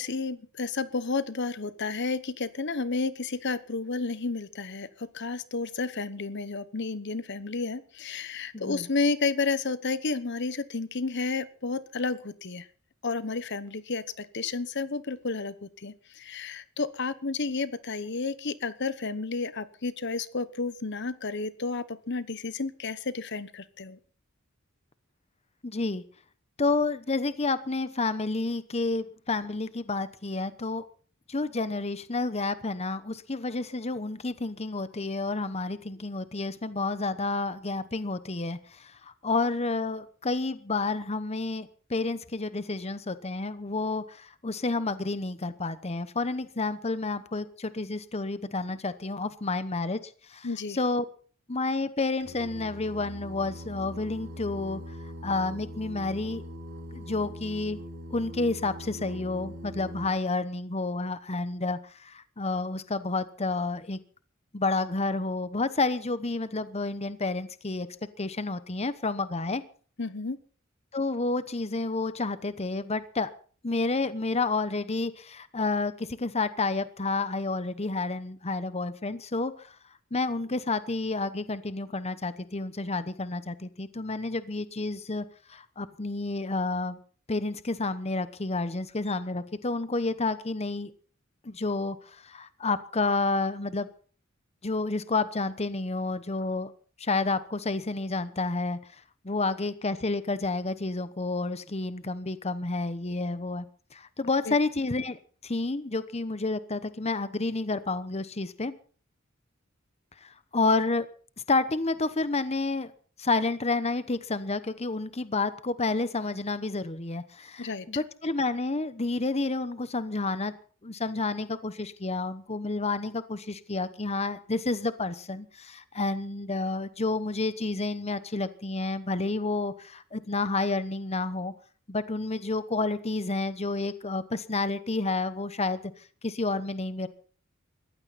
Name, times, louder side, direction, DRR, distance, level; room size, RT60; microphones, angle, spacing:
voice 1, 0.0-12.7 13.0-24.0 50.4-50.8 70.0-70.4 104.5-104.6 117.6-117.9, left 4 dB, 60° left, 15 dB, 1.1 m, -31 dB
voice 2, 8.5-8.9 25.6-26.0 26.6-30.8 31.3-51.0 51.5-54.8 55.2-56.4 56.9-57.8 58.1-64.0 64.5-67.9 68.2-69.6 70.9-73.3 73.6-79.8 80.1-87.0 87.3-90.9 91.4-93.9 94.6-96.7 97.0-103.6 103.9-108.7 110.2-111.1 111.5-112.9 113.2-120.5 120.8-131.5 131.9-135.8 136.2-137.1, left 3 dB, 30° left, 13 dB, 1.0 m, -30 dB
Singing, 52.2-60.1, equal, 55° right, 6.5 m, -42 dB
21.5 x 15.5 x 4.2 m, 0.42 s
head